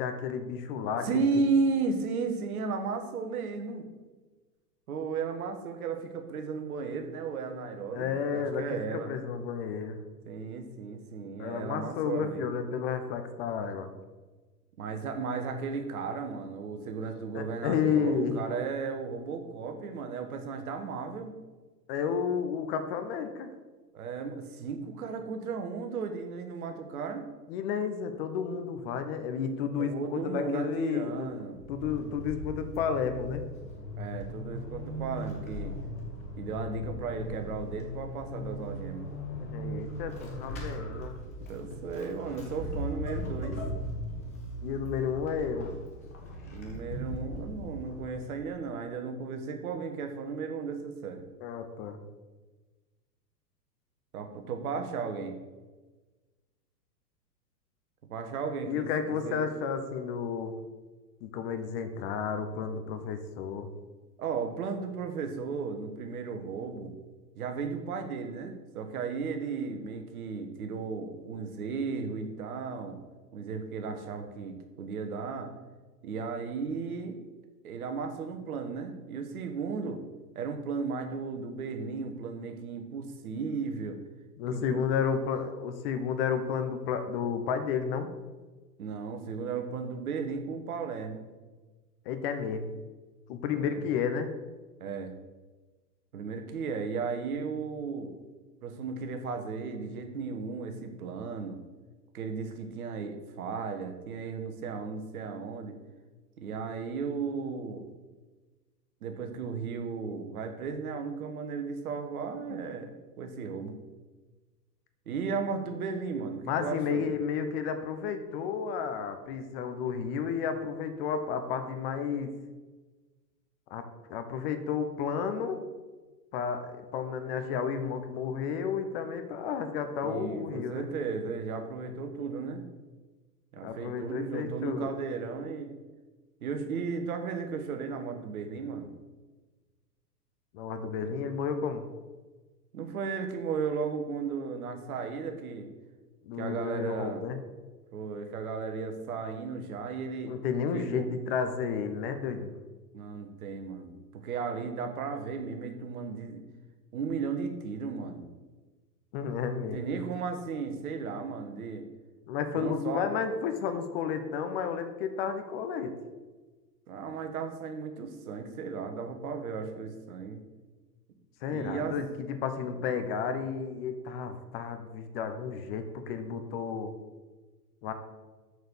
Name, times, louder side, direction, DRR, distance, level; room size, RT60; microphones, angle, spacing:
voice 1, 0.0-1.2 7.9-10.0 11.4-13.9 17.3-18.4 21.9-23.5 27.5-31.3 31.7-33.4 39.4-41.1 44.6-45.7 51.4-52.0 58.7-60.5 61.2-63.7 84.4-88.1 92.0-92.7 93.3-94.3 112.5-112.6 116.5-122.3 123.7-123.8 124.1-125.6 126.3-130.9 133.6-134.9 140.5-141.9 146.2-147.4 150.3-152.5 159.1-159.9 162.3-165.9 171.4-176.9 177.8-177.9, left 7 dB, 35° left, 8 dB, 1.0 m, -32 dB
voice 2, 1.0-3.8 4.9-9.1 10.3-12.5 14.8-21.4 23.9-27.3 29.8-31.6 34.0-35.7 36.4-39.1 41.5-43.6 46.5-51.3 54.1-55.3 58.1-58.9 59.2-59.5 64.2-66.9 67.3-73.0 73.3-75.5 76.0-77.2 77.6-80.0 80.3-84.0 84.5-84.8 88.8-91.3 93.5-93.8 94.8-95.1 96.1-98.1 98.6-101.6 102.1-105.7 106.4-107.9 109.0-113.8 115.1-117.1 130.0-132.6 133.5-135.7 136.4-138.9 141.0-141.2 142.7-145.7 146.4-147.2 147.9-150.3 150.7-151.1 152.9-156.4 156.9-158.3 159.7-161.8 162.5-163.1 166.9-170.4 171.5-172.0, right 5 dB, 60° right, 6 dB, 1.4 m, -35 dB
Vehicle / Accelerating revving vroom / Squeak, 31.3-48.5, equal, 10° left, 0.3 m, -38 dB
6.4 x 6.4 x 7.1 m, 1.3 s
figure-of-eight pair, 105°, 50 cm